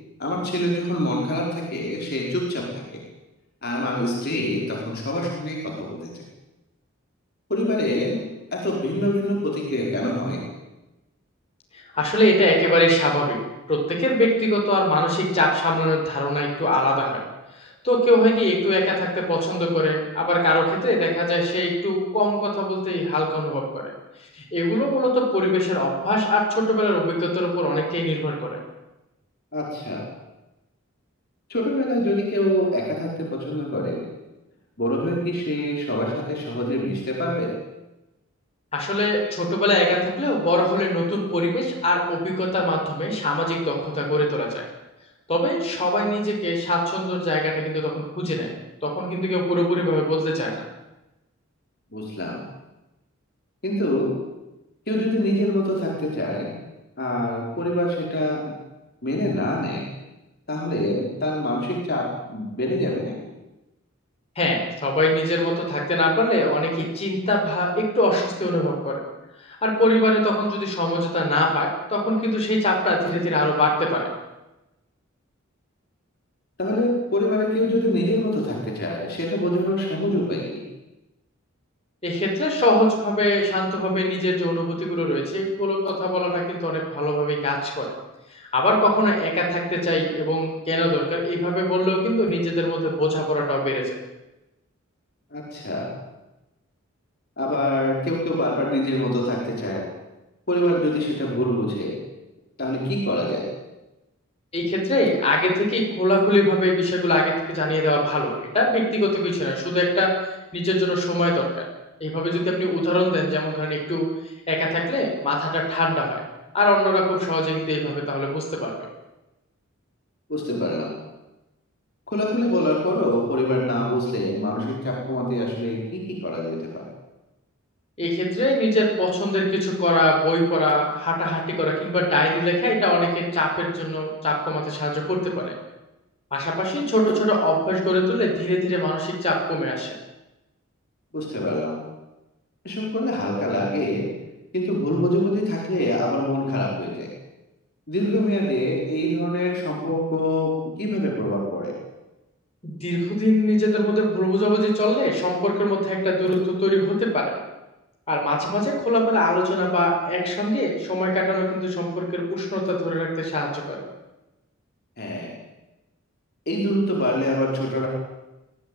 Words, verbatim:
আমার ছেলে যখন মন খারাপ থাকে সে চুপচাপ থাকে আর আমার স্ত্রী তখন সবার সঙ্গে কথা বলতে চায়। পরিবারে এত ভিন্ন ভিন্ন প্রতিক্রিয়া কেন হয়? আসলে এটা একেবারেই স্বাভাবিক। প্রত্যেকের ব্যক্তিগত আর মানসিক চাপ সামলানোর ধারণা একটু আলাদা হয়। তো কেউ হয় কি একটু একা থাকতে পছন্দ করে, আবার কারো ক্ষেত্রে দেখা যায় সে একটু কম কথা বলতেই হালকা অনুভব করে। এগুলো মূলত পরিবেশের অভ্যাস আর ছোটবেলার অভিজ্ঞতার উপর অনেকটাই নির্ভর করে। আচ্ছা, ছোটবেলায় যদি কেউ একা থাকতে পছন্দ করে, বড় হয়ে কি সে সবার সাথে সহজে মিশতে পারবে? আসলে ছোটবেলায় একা থাকলেও বড় হলে নতুন পরিবেশ আর অভিজ্ঞতার মাধ্যমে সামাজিক দক্ষতা গড়ে তোলা যায়। তবে সবাই নিজেকে স্বাচ্ছন্দ্যের জায়গাটা কিন্তু তখন খুঁজে নেয়। তখন কিন্তু কেউ পুরোপুরিভাবে বদলে যায় না। বুঝলাম। কিন্তু কেউ যদি নিজের মতো থাকতে চায় আর পরিবার সেটা মেনে না নেয়, তাহলে তার মানসিক চাপ বেড়ে যাবে নাকি? হ্যাঁ, সবাই নিজের মতো থাকতে না পারলে অনেকেই চিন্তা বা একটু অস্বস্তি অনুভব করে। আর পরিবারে তখন যদি সমঝোতা না পায়, তখন কিন্তু সেই চাপটা ধীরে, ধীরে আরো বাড়তে পারে। তাহলে পরিবারে কেউ যদি নিজের মতো থাকতে চায়, সেটা বোঝানোর সহজ উপায় কি? এক্ষেত্রে সহজভাবে শান্তভাবে নিজের যে অনুভূতিগুলো রয়েছে, এগুলোর কথা বলাটা কিন্তু অনেক ভালোভাবেই কাজ করে। আবার কখনো একা থাকতে চাই এবং কেন দরকার এইভাবে বললেও কিন্তু নিজেদের মধ্যে বোঝাপড়াটাও বেড়ে যায়। আচ্ছা। আবার কেউ, কেউ বারবার নিজের মতো থাকতে চায়। পরিবার যদি সেটা ভুল বুঝে, তাহলে কি করা যায়? এই ক্ষেত্রে আগে থেকেই খোলাখুলিভাবে এই বিষয়গুলো আগে থেকে জানিয়ে দেওয়া ভালো। এটা ব্যক্তিগত কিছু না। শুধু একটা নিজের জন্য সময় দরকার। এইভাবে যদি আপনি উদাহরণ দেন, যেমন ধরেন একটু একা থাকলে মাথাটা ঠান্ডা হয়। আর অন্যরা খুব সহজে কিন্তু এইভাবে তাহলে বুঝতে পারবে। বুঝতে পারলাম। খোলাখুলি বলার পরও পরিবার না বুঝলে মানসিক চাপ কমাতে আসলে কি, কি করা যেতে পারে? এই ক্ষেত্রে নিজের পছন্দের কিছু করা, বই পড়া, হাঁটাহাঁটি করা কিংবা ডায়েরি লেখা এটা অনেকের চাপের জন্য চাপ কমাতে সাহায্য করতে পারে। পাশাপাশি ছোট, ছোট অভ্যাস গড়ে তুললে ধীরে, ধীরে মানসিক চাপ কমে আসে। বুঝতে পারলাম। এসব করলে হালকা লাগে, কিন্তু ভুল বোঝাবুঝি থাকলে আবার মন খারাপ হয়ে যায়। দীর্ঘমেয়াদে এই ধরনের সম্পর্ক কিভাবে প্রভাব পড়ে? দীর্ঘদিন নিজেদের মধ্যে ভুল বোঝাবুঝি চললে সম্পর্কের মধ্যে একটা দূরত্ব তৈরি হতে পারে। আর মাঝে, মাঝে খোলামেলা আলোচনা বা একসঙ্গে সময় কাটানো কিন্তু সম্পর্কের উষ্ণতা ধরে রাখতে সাহায্য করে। হ্যাঁ, এই দূরত্ব বাড়লে আবার ছোটরা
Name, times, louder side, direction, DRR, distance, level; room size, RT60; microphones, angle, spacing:
voice 1, 0.2-2.8 3.6-6.1 7.5-8.3 8.5-10.4 29.5-30.1 31.5-34.1 34.8-37.5 51.9-52.4 53.6-54.1 54.9-56.5 57.0-58.5 59.0-59.8 60.5-63.1 76.6-80.6 95.3-95.9 97.4-99.8 100.5-101.9 102.6-103.5 120.3-120.9 122.1-126.9 141.1-141.8 142.6-144.1 144.5-147.1 147.9-151.7 165.0-165.3 166.5-167.9, left 1 dB, 50° left, -1 dB, 4.9 m, -25 dB
voice 2, 11.7-13.4 13.7-17.2 17.6-23.9 24.4-28.6 38.7-44.6 45.3-48.5 48.8-50.6 64.4-69.0 69.5-74.1 82.0-87.9 88.5-93.9 104.5-110.1 110.5-111.6 112.0-114.1 114.5-116.2 116.5-118.7 128.0-135.5 136.3-139.9 152.6-157.3 158.1-163.8, left 1 dB, 30° left, 0 dB, 5.9 m, -22 dB
22.5 x 16.5 x 9.4 m, 0.97 s
head